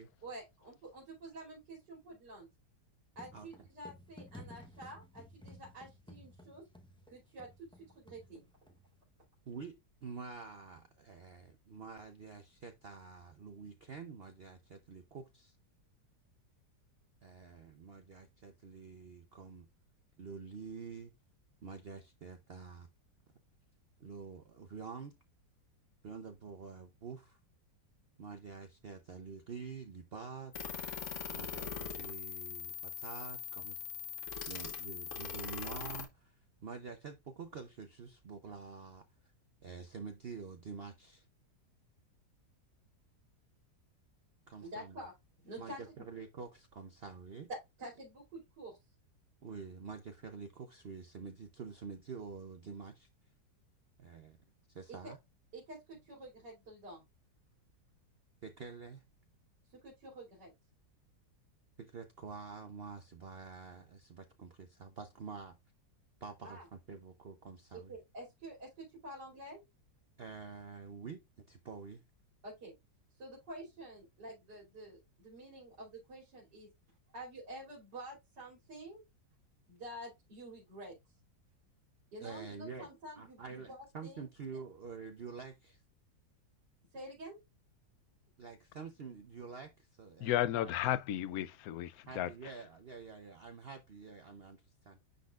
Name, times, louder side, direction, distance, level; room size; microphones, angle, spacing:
voice 1, 0.2-2.5 3.2-6.6 7.1-8.4 44.6-46.0 47.5-48.8 55.0-55.1 55.5-57.0 59.7-60.5 66.4-66.7 67.7-69.6 72.4-72.7 73.1-76.7 77.1-79.0 79.7-81.0 82.1-84.2 86.9-87.4, right 1 dB, 80° right, 3.5 m, -49 dB
sound 1, 3.1-9.0, left 1 dB, 5° left, 0.4 m, -55 dB
voice 2, 9.5-15.6 17.2-19.7 20.2-21.1 21.6-22.9 24.0-25.1 26.0-27.4 28.2-30.5 31.3-33.8 34.5-39.1 39.6-41.2 44.5-45.0 45.6-47.5 49.4-53.1 54.0-54.4 54.7-55.2 58.4-59.0 61.8-65.6 66.2-67.9 70.2-71.2 71.5-72.0 82.2-82.9 83.2-85.8 88.4-90.7 92.1-95.0, right 5 dB, 55° right, 0.7 m, -47 dB
sound 2, 30.5-36.1, left 7 dB, 50° left, 1.3 m, -41 dB
voice 3, 90.2-92.5, left 12 dB, 70° left, 0.9 m, -34 dB
10.0 x 4.1 x 2.4 m
omnidirectional pair, 1.8 m